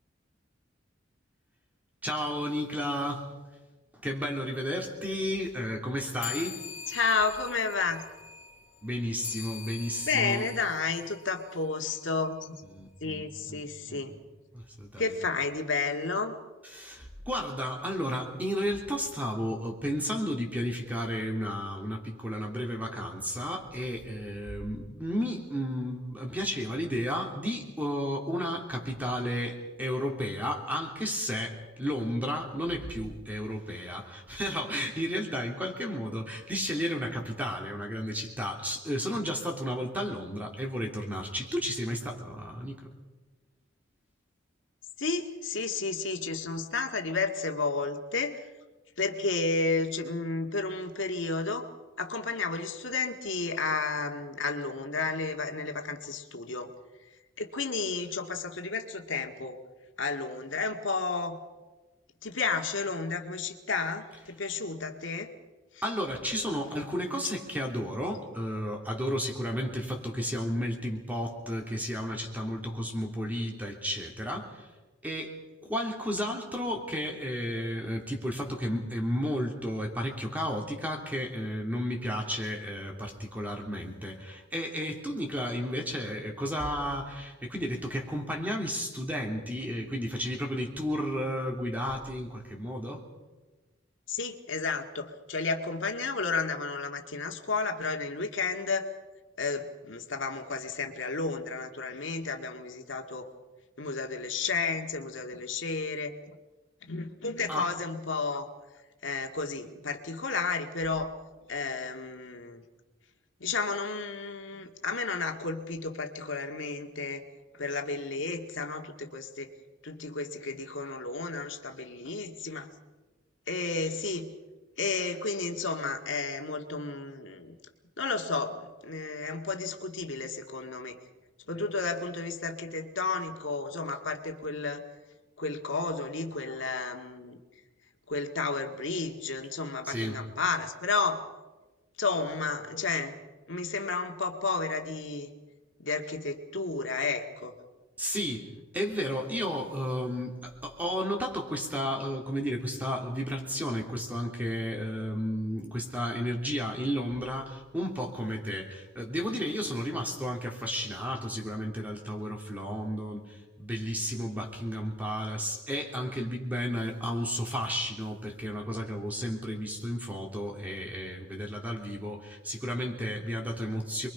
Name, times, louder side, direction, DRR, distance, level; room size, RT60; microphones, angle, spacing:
voice 1, 2.0-3.3 4.0-6.6 8.8-10.5 12.7-14.0 14.5-15.2 16.7-42.9 65.8-74.7 75.0-75.4 75.7-93.0 107.5-107.6 139.8-140.2 148.0-174.1, equal, 10° right, 1 dB, 3.3 m, -33 dB
sound 1, 6.2-12.0, left 9 dB, 40° left, 2.1 m, -43 dB
voice 2, 6.9-8.0 10.1-12.6 13.0-14.1 15.0-16.4 45.0-48.5 49.0-51.7 52.0-56.7 57.4-59.6 60.0-61.4 62.2-65.3 94.1-98.9 99.4-103.3 103.8-106.2 106.8-108.5 109.0-111.1 111.5-112.6 113.4-117.2 117.6-119.5 119.8-122.7 123.5-124.3 124.8-127.5 128.0-131.0 131.5-134.8 135.4-137.4 138.1-141.2 142.0-143.2 143.5-145.3 145.8-147.6, left 4 dB, 90° left, 4 dB, 2.0 m, -32 dB
28.0 x 22.5 x 5.7 m, 1.2 s
head